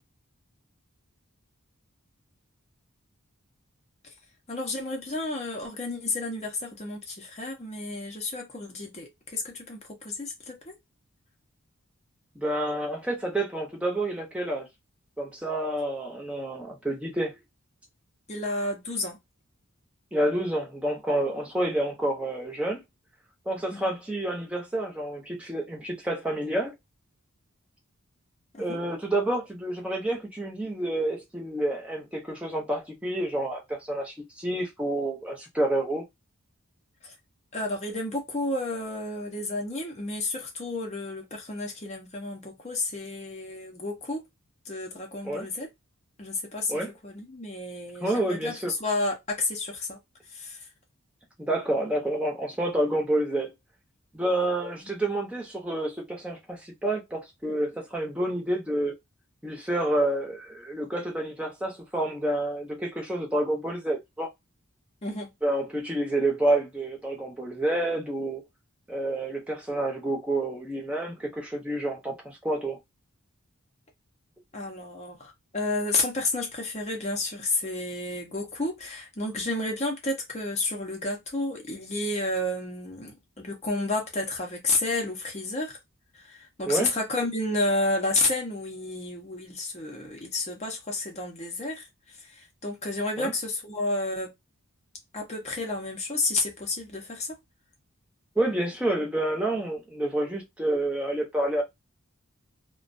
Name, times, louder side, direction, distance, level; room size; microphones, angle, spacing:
voice 1, 4.5-10.8 18.3-19.2 23.7-23.8 28.5-28.8 37.0-37.1 37.5-44.2 44.7-45.7 46.2-46.7 47.0-50.0 50.3-50.6 54.8-54.9 65.0-65.3 74.5-85.8 86.1-91.9 92.2-94.3 95.1-97.3, left 2 dB, 30° left, 0.7 m, -31 dB
voice 2, 12.3-14.7 15.2-17.3 20.1-22.8 23.5-26.7 28.6-36.0 45.2-45.5 46.7-46.9 48.0-48.7 51.4-53.5 54.1-58.9 59.4-64.3 65.4-68.4 68.9-72.8 86.7-86.9 93.2-93.3 98.4-101.6, right 1 dB, 5° right, 0.8 m, -29 dB
2.4 x 2.2 x 2.5 m
head